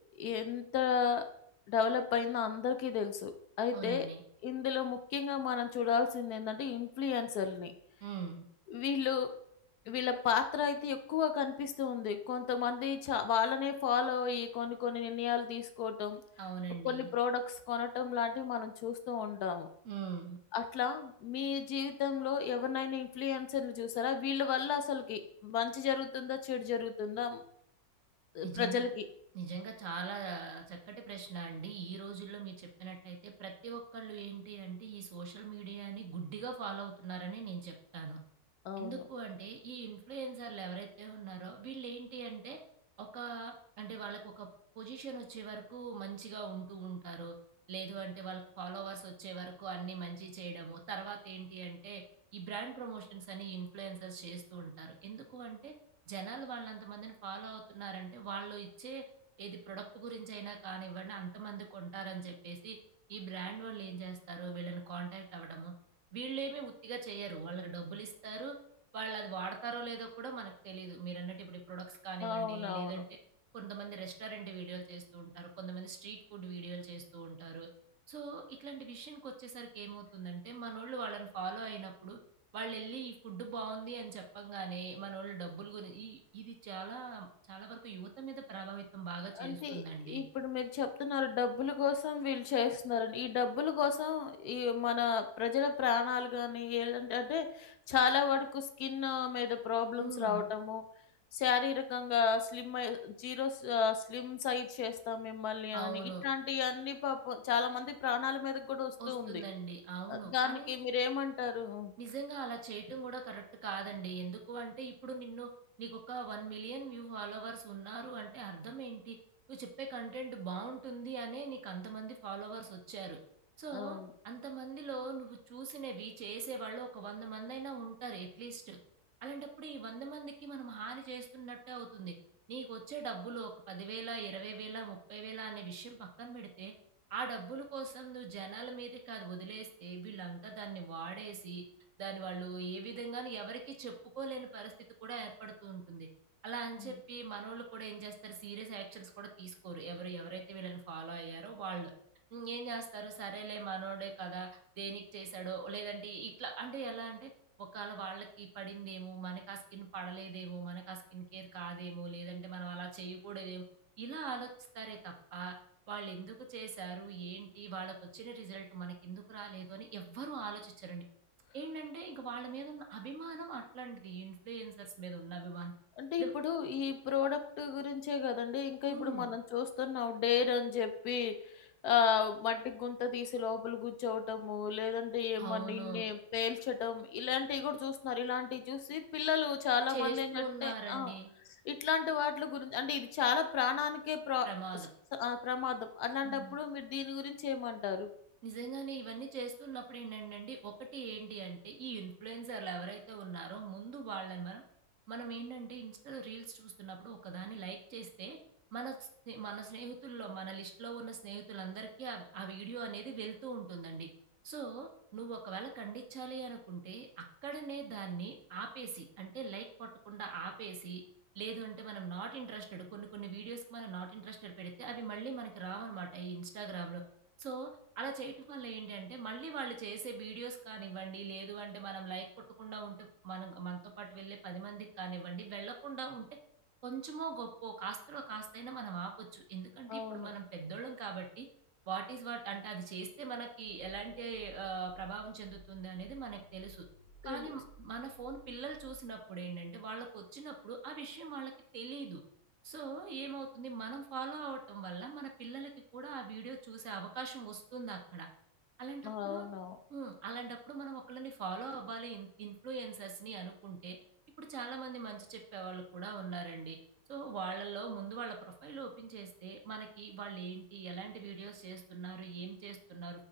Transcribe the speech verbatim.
ఎంత డెవలప్ అయిందో అందరికీ తెలుసు. అయితే అవునండి. ఇందులో ముఖ్యంగా మనం చూడాల్సిందేంటంటే ఇన్‌ఫ్లుయెన్సర్‌ని. వీళ్ళు వీళ్ళ పాత్ర అయితే ఎక్కువ కనిపిస్తూ ఉంది. కొంతమంది చ వాళ్ళనే ఫాలో అయ్యి కొన్ని కొన్ని నిర్ణయాలు తీసుకోవటం, అవునండి. కొన్ని ప్రొడక్ట్స్ కొనటం లాంటివి మనం చూస్తూ ఉంటాము. హ్మ్. అట్లా మీ జీవితంలో ఎవరినైనా ఇన్‌ఫ్లుయెన్సర్‌ని చూసారా? వీళ్ళ వల్ల అసలకి మంచి జరుగుతుందా? చెడు జరుగుతుందా నిజం ప్రజలకి? నిజంగా చాలా చక్కటి ప్రశ్న అండి. ఈ రోజుల్లో మీరు చెప్పినట్టయితే ప్రతి ఒక్కళ్ళు ఏంటి అంటే ఈ సోషల్ మీడియాని గుడ్డిగా ఫాలో అవుతున్నారని నేను చెప్తాను. అవును. ఎందుకు అంటే ఈ ఇన్‌ఫ్లుయెన్సర్‌లు ఎవరైతే ఉన్నారో వీళ్ళేంటి అంటే ఒక అంటే వాళ్ళకొక పొజిషన్ వచ్చే వరకు మంచిగా ఉంటూ ఉంటారు. లేదు అంటే వాళ్ళకి ఫాలోవర్స్ వచ్చే వరకు అన్నీ మంచి చేయడము. తర్వాత ఏంటి అంటే ఈ బ్రాండ్ ప్రమోషన్స్ అని ఇన్‌ఫ్లుయెన్సర్స్ చేస్తూ ఉంటారు. ఎందుకు అంటే జనాలు వాళ్ళంతమందిని ఫాలో అవుతున్నారంటే, వాళ్ళు ఇచ్చే ఏది ప్రొడక్ట్ గురించైనా కానివ్వండి, అంతమంది కొంటారని చెప్పేసి, ఈ బ్రాండ్ వాళ్ళేం చేస్తారు, వీళ్ళని కాంటాక్ట్ అవ్వడము. వీళ్ళేమి ఉత్తిగా చెయ్యరు. వాళ్ళకి డబ్బులిస్తారు. వాళ్ళది వాడతారో లేదో కూడా మనకు తెలీదు. మీరన్నట్టు ఇప్పుడు ఈ ప్రొడక్ట్స్ కానివ్వండి, అవునవును. లేదంటే కొంతమంది రెస్టారెంట్ వీడియోలు చేస్తూ ఉంటారు. కొంతమంది స్ట్రీట్ ఫుడ్ వీడియోలు చేస్తూ ఉంటారు. సో, ఇట్లాంటి విషయానికొచ్చేసరికి ఏమవుతుందంటే, మనోళ్ళు వాళ్ళని ఫాలో అయినప్పుడు వాళ్ళెళ్లి ఈ ఫుడ్ బావుంది అని చెప్పంగానే మనోళ్ళు డబ్బులు గురి ఈ ఇది చాలా, చాలా వరకు యువత మీద ప్రభావితం బాగా అంటే చేస్తుందండి. ఇప్పుడు మీరు చెప్తున్నారు డబ్బుల కోసం వీళ్ళు చేస్తున్నారని. ఈ డబ్బుల కోసం ఈ మన ప్రజల ప్రాణాలు గాని, ఏలంటే అంటే చాలా వరకు స్కిన్ మీద ప్రాబ్లమ్స్ హ్మ్. రావటము, శారీరకంగా స్లిమ్ అయ్ జీరో స్ ఆహ్, స్లిమ్ సైజ్ చేస్తాం మిమ్మల్ని అని, అవును. ఇట్లాంటియన్నీ పాపం చాలా మంది ప్రాణాల మీదకి కూడా వస్తూ ఉంది. వస్తుందండి. ఆహ్, అవును. కానీ దానికి మీరేమంటారు? నిజంగా అలా చేయటం గూడా కరెక్ట్ కాదండి. ఎందుకు అంటే ఇప్పుడు నిన్ను నీకొక ఒక మిలియన్ వ్యూ ఫాలోవర్స్ ఉన్నారు అంటే అర్థం ఏంటి? నువ్వు చెప్పే కంటెంట్ బావుంటుంది అనే నీకంతమంది ఫాలోవర్స్ వచ్చారు. సో, అవును. అంతమందిలో నువ్వు చూసినవి చేసేవాళ్ళు ఒక వంద మందైనా ఉంటారు అట్‌లీస్ట్. అలాంటప్పుడు ఈ వంద మందికి మనం హాని చేస్తున్నట్టే అవుతుంది. నీకొచ్చే డబ్బులు ఒక పది వేలు, ఇరవై వేలు, ముప్పై వేలు అనే విషయం పక్కన పెడితే, ఆ డబ్బుల కోసం నువ్వు జనాల మీదకి అది వదిలేస్తే వీళ్ళంతా దాన్ని వాడేసి దాన్ని వాళ్ళు ఏ విధంగాను ఎవరికీ చెప్పుకోలేని పరిస్థితి కూడా ఏర్పడుతూ ఉంటుంది. అలా అని హ్మ్. చెప్పి మనోళ్ళు కూడా ఏం చేస్తారు సీరియస్ యాక్షన్స్ కూడా తీసుకోరు. ఎవరు ఎవరైతే వీళ్ళని ఫాలో అయ్యారో వాళ్ళు. హ్మ్. ఏం చేస్తారు సరేలే మనోడే కదా! దేనికి చేశాడో లేదంటే ఇట్లా అంటే ఎలా అంటే ఒకాళ వాళ్ళకి పడిందేమో, మనకి ఆ స్కిన్ పడలేదేమో, మనకి ఆ స్కిన్ కేర్ కాదేమో, లేదంటే మనం అలా చేయకూడదేమో ఇలా ఆలోచిస్తారే తప్ప వాళ్ళెందుకు చేశారు? ఏంటి? వాళ్ళకొచ్చిన రిజల్ట్ మనకెందుకు రాలేదు అని ఎవ్వరూ ఆలోచించరండి. ఏంటంటే ఇంక వాళ్ళ మీదున్న అభిమానం అట్లాంటిది. ఇన్‌ఫ్లుయెన్సర్స్ మీదున్న అభిమానం. అంటే రేప్ ఇప్పుడు ఈ ప్రొడక్ట్ గురించే గదండీ! ఇంకా ఇప్పుడు హ్మ్. మనం చూస్తున్నాం డేర్ అని జెప్పి ఆహ్, మట్టి గుంత తీసి లోపల గుచ్చోవటము, లేదంటే ఏమన్నా అవును. ఇన్ని పేల్చటం ఇలాంటివి గూడా చూస్తున్నారు. ఇలాంటివి చూసి పిల్లలు చాలా చేస్తూ మందేంటంటే ఆ! ఉన్నారండి. ఇట్లాంటి వాట్లి గురించి అంటే ఇది చాలా ప్రాణానికే ప్ర స్ ప్రమాదం. స ఆహ్, ప్రమాదం. హ్మ్. అలాంటప్పుడు మీరు దీని గురించి ఏమంటారు? నిజంగానే ఇవన్నీ చేస్తున్నప్పుడు ఏంటంటేండి, ఒకటి ఏంటి అంటే, ఈ ఇన్‌ఫ్లుయెన్సర్‌లు ఎవరైతే ఉన్నారో, ముందు వాళ్ళని మనం మనం ఏంటంటే, ఇన్‌స్టాలో రీల్స్ చూస్తున్నప్పుడు ఒకదాన్ని లైక్ చేస్తే, మన స్నే మన స్నేహితుల్లో, మన లిస్ట్‌లో ఉన్న స్నేహితులందరికీ ఆ ఆ వీడియో అనేది వెళ్తూ ఉంటుందండి. సో, నువ్వు ఒకవేళ ఖండించాలి అనుకుంటే, అక్కడనే దాన్ని ఆపేసి, అంటే లైక్ కొట్టకుండా ఆపేసి, లేదు అంటే మనం నాట్ ఇంట్రెస్టెడ్ కొన్ని కొన్ని వీడియోస్‌కి మనం నాట్ ఇంట్రెస్టెడ్ పెడితే, అవి మళ్ళీ మనకి రావన్నమాట ఈ ఇన్‌స్టాగ్రామ్‌లో. సో, అలా చేయటం వల్ల ఏంటి అంటే, మళ్ళీ వాళ్ళు చేసే వీడియోస్ కానివ్వండి, లేదు అంటే మనం లైక్ కొట్టకుండా ఉంటే, మనం మనతో పాటు వెళ్ళే పది మందికి కానివ్వండి, వెళ్ళకుండా ఉంటే కొంచెమో, గొప్పో కాస్తలో కాస్తైనా మనం ఆపొచ్చు. ఎందుకంటే, ఇప్పుడు అవును. మనం పెద్దోళ్ళం కాబట్టి, వాట్ ఈస్ వాట్ అంటే అది చేస్తే మనకి ఎలాంటి ఆహ్, ప్రభావం చెందుతుంది అనేది మనకు తెలుసు. కానీ మ్- తెలుసు. మన ఫోను పిల్లలు చూసినప్పుడేంటంటే, వాళ్ళకొచ్చినప్పుడు ఆ విషయం వాళ్ళకి తెలీదు. సో, ఏమవుతుంది మనం ఫాలో అవ్వటం వల్ల మన పిల్లలకి కూడా ఆ వీడియో చూసే అవకాశం వస్తుందక్కడ. అలాంటప్పుడు అవును. హ్మ్. అలాంటప్పుడు మనం ఒకళ్ళని ఫాలో అవ్వాలి ఇన్ ఇన్‌ఫ్లుయెన్సర్స్‌ని అనుకుంటే, ఇప్పుడు చాలామంది మంచి చెప్పేవాళ్ళు కూడా ఉన్నారండి. సో, వాళ్ళలో ముందు వాళ్ళ ప్రొఫైల్ ఓపెన్ చేస్తే మనకి వాళ్ళేంటి, ఎలాంటి వీడియోస్ చేస్తున్నారు, ఏం చేస్తున్నారు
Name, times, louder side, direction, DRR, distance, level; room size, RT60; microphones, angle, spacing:
voice 1, 0.2-1.3 1.7-3.3 3.6-4.1 4.4-7.7 8.7-9.4 9.9-16.2 16.8-19.7 20.5-27.4 28.3-29.0 38.6-39.0 72.2-73.0 89.4-100.8 101.3-109.4 110.1-111.9 123.7-124.1 146.8-146.9 176.0-191.1 191.7-194.5 195.2-198.1 239.9-240.3 247.2-247.5 259.0-259.8, left 7 dB, 80° left, 9 dB, 1.1 m, -33 dB
voice 2, 3.7-4.2 8.0-8.4 16.4-17.1 19.8-20.4 28.4-28.8 29.3-38.2 38.8-42.6 43.0-44.5 44.8-47.3 47.7-52.0 52.3-55.7 56.1-59.0 59.4-62.8 63.1-65.7 66.1-68.6 68.9-73.2 73.5-77.7 78.1-82.2 82.5-90.2 100.0-100.5 105.7-106.3 109.0-110.8 112.0-115.5 115.8-119.2 119.5-123.2 123.6-124.0 124.2-128.8 129.2-132.1 132.5-136.7 137.1-141.6 142.0-144.7 145.0-146.1 146.4-151.9 152.3-157.3 157.6-163.6 164.0-164.5 164.7-165.6 165.9-171.0 171.5-175.7 176.2-176.3 178.9-179.3 185.4-186.0 189.9-191.3 194.4-194.9 196.2-196.6 198.4-204.6 205.1-208.4 208.7-214.1 214.4-221.0 221.3-227.0 227.4-227.7 228.0-236.3 236.8-241.5 241.9-246.8 247.2-252.2 252.6-258.3 258.8-259.5 259.9-264.0 264.4-266.8 267.1-273.3, right 5 dB, 60° right, 4 dB, 1.1 m, -42 dB
sound 1, 243.6-249.0, equal, 45° left, 1.1 m, -58 dB
6.0 x 4.5 x 3.9 m, 0.70 s
omnidirectional pair, 1.6 m